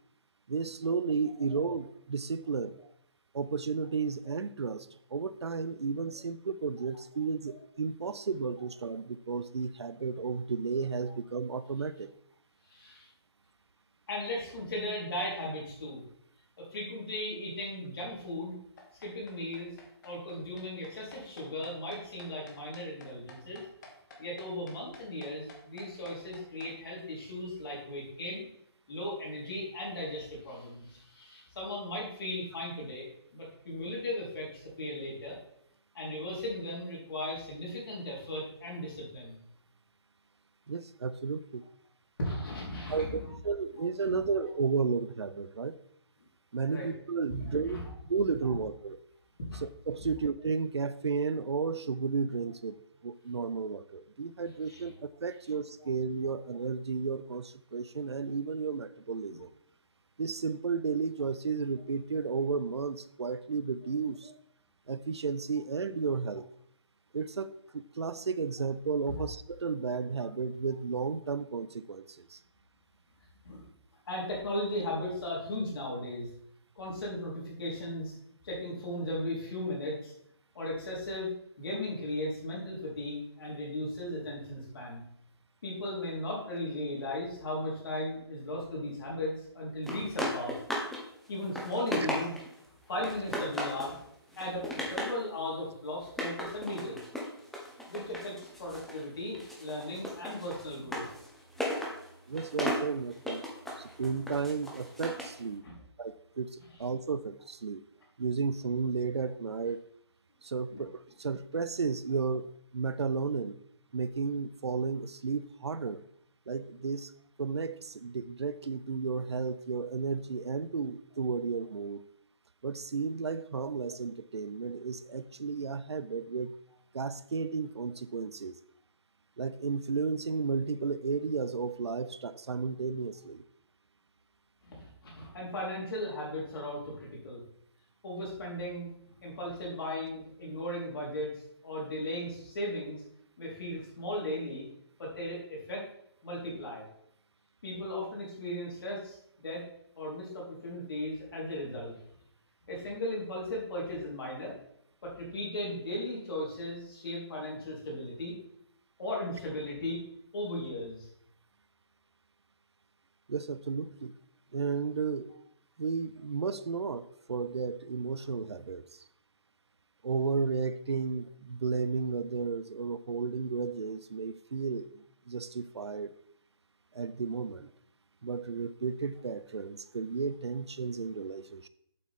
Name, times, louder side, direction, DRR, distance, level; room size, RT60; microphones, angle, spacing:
voice 1, 0.5-2.8 3.3-12.1 40.7-41.6 42.9-45.8 46.5-47.8 48.1-49.0 49.6-52.8 53.0-59.5 60.2-64.3 64.9-66.5 67.1-72.4 102.3-103.4 103.8-105.6 106.0-107.8 108.2-109.8 110.4-113.6 113.9-116.0 116.5-117.1 117.4-122.0 122.6-126.5 126.9-128.6 129.4-133.4 163.3-164.1 164.5-165.4 165.8-169.0 170.0-176.1 176.9-177.7 178.2-181.7, right 5 dB, 85° right, 16 dB, 0.5 m, -33 dB
voice 2, 12.7-13.1 14.1-16.0 16.6-18.5 19.0-19.8 20.0-23.6 24.2-28.4 28.9-33.1 33.3-35.4 35.9-39.4 42.2-43.3 44.0-44.2 46.7-46.9 47.4-47.8 48.4-48.5 49.5-49.6 54.7-54.8 59.3-59.4 73.4-73.7 74.1-76.3 76.8-78.1 78.4-80.1 80.5-85.0 85.6-90.6 91.3-92.4 92.9-97.0 97.9-101.1 105.6-105.7 106.6-106.7 110.7-110.8 134.6-137.4 138.0-138.9 139.2-141.3 141.6-143.0 143.4-144.7 145.0-145.8 146.2-146.8 147.6-149.6 150.0-151.9 152.6-154.5 155.0-158.3 159.0-160.0 160.3-161.1, left 1 dB, 60° left, -3 dB, 4.2 m, -37 dB
sound 1, 18.8-26.7, left 4 dB, 45° left, 2.2 m, -52 dB
sound 2, 89.9-91.0 91.3-92.6 93.0-94.0 94.3-95.2 96.0-99.0 99.3-105.4, left 1 dB, ahead, 1.1 m, -36 dB
8.6 x 7.7 x 3.7 m, 0.71 s
figure-of-eight pair, 145°, 14 cm